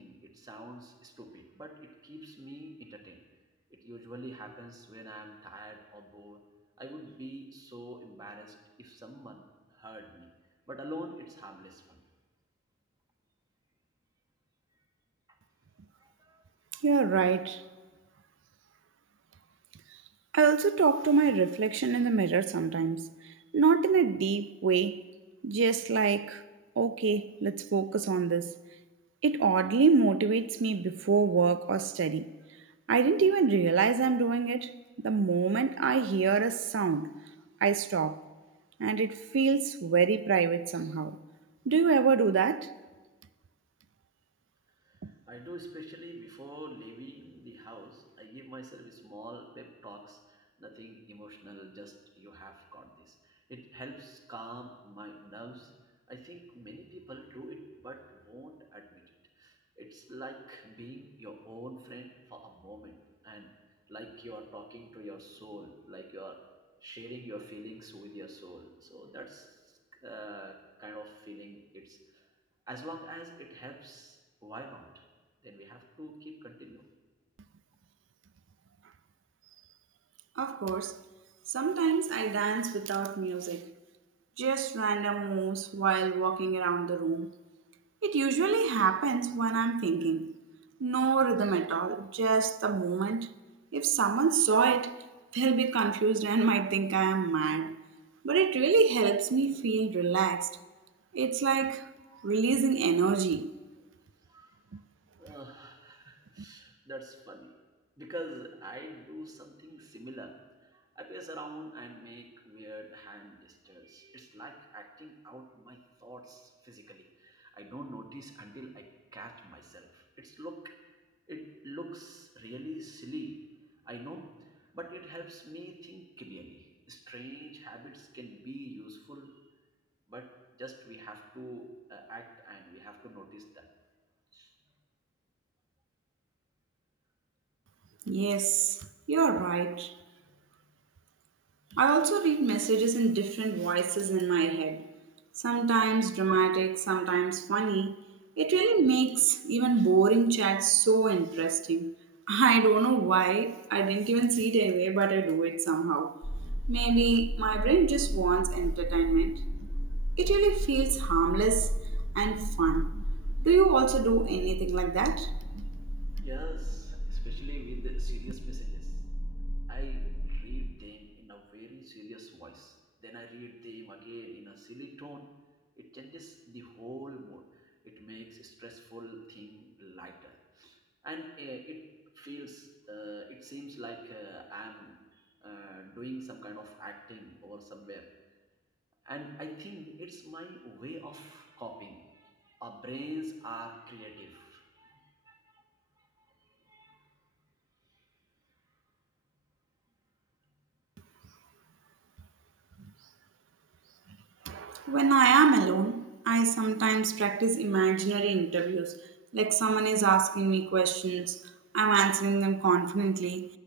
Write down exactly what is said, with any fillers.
It sounds stupid, but it keeps me entertained. It usually happens when I am tired or bored. I would be so embarrassed if someone heard me, but alone it's harmless fun. You're right. I also talk to my reflection in the mirror sometimes, not in a deep way, just like, okay, let's focus on this. It oddly motivates me before work or study. I didn't even realize I'm doing it. The moment I hear a sound, I stop, and it feels very private somehow. Do you ever do that? I do, especially before leaving the house. I give myself small pep talks, nothing emotional, just you have got this. It helps calm my nerves. I think many people do it but won't admit it. It's like being your own friend for a moment, and like you are talking to your soul, like you are sharing your feelings with your soul. So that's uh, kind of feeling. It's as long as it helps, why not? Then we have to keep continue. Of course, sometimes I dance without music, just random moves while walking around the room. It usually happens when I'm thinking. No rhythm at all, just the moment. If someone saw it, they'll be confused and might think I am mad. But it really helps me feel relaxed. It's like releasing energy. Uh, that's funny because I do something similar. I pace around and make weird hand gestures. It's like acting out my thoughts physically. I don't notice until I catch myself. It's look it looks really silly, I know, but it helps me think clearly. Strange habits can be useful, but just we have to uh, act and we have to notice that. Yes, you're right. I also read messages in different voices in my head. Sometimes dramatic, sometimes funny. It really makes even boring chats so interesting. I don't know why. I didn't even see it anyway, but I do it somehow. Maybe my brain just wants entertainment. It really feels harmless and fun. Do you also do anything like that? Yes, especially with the serious messages. I read them in a very serious voice. Then I read them again in a silly tone. It changes the whole mood. It makes a stressful thing lighter, and uh, it feels. Uh, it seems like uh, I'm uh, doing some kind of acting over somewhere, and I think it's my way of coping. Our brains are creative. When I am alone, I sometimes practice imaginary interviews, like someone is asking me questions, I'm answering them confidently.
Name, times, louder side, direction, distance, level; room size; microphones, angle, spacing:
voice 1, 0.0-3.2 3.7-6.4 6.8-10.3 10.7-12.0 15.3-15.4 16.0-16.4 16.7-16.8 44.8-55.7 56.1-63.0 63.2-63.5 63.9-66.4 66.8-72.3 72.7-75.1 75.4-76.8 104.2-104.8 105.2-107.5 108.0-110.4 110.6-118.8 119.1-120.8 121.3-129.4 130.1-130.3 130.6-133.7 134.3-134.5 140.2-140.6 166.2-169.0 169.7-175.3 175.8-181.8 182.1-188.1 189.0-195.6 196.0-197.0 197.9-198.0, right 1 dB, 20° right, 1.2 m, -46 dB
voice 2, 16.8-17.6 20.3-23.0 23.5-25.0 25.4-26.4 26.8-28.6 29.2-32.3 32.9-34.7 35.0-37.1 37.6-38.2 38.8-41.2 41.7-42.7 45.0-45.1 80.4-81.0 81.5-83.7 84.4-87.3 88.0-90.4 90.8-93.3 93.7-95.0 95.3-97.8 98.2-100.5 101.1-101.9 102.2-103.5 138.1-138.8 139.1-139.9 141.7-144.9 145.4-148.0 148.4-151.9 152.3-156.2 156.7-159.3 160.2-161.7 162.1-163.0 163.4-165.3 165.6-165.7 204.5-209.0 209.3-211.4 211.7-213.5, right 5 dB, 80° right, 0.5 m, -26 dB
sound 1, 156.2-170.7, equal, 50° left, 2.4 m, -33 dB
10.0 x 8.3 x 9.0 m
head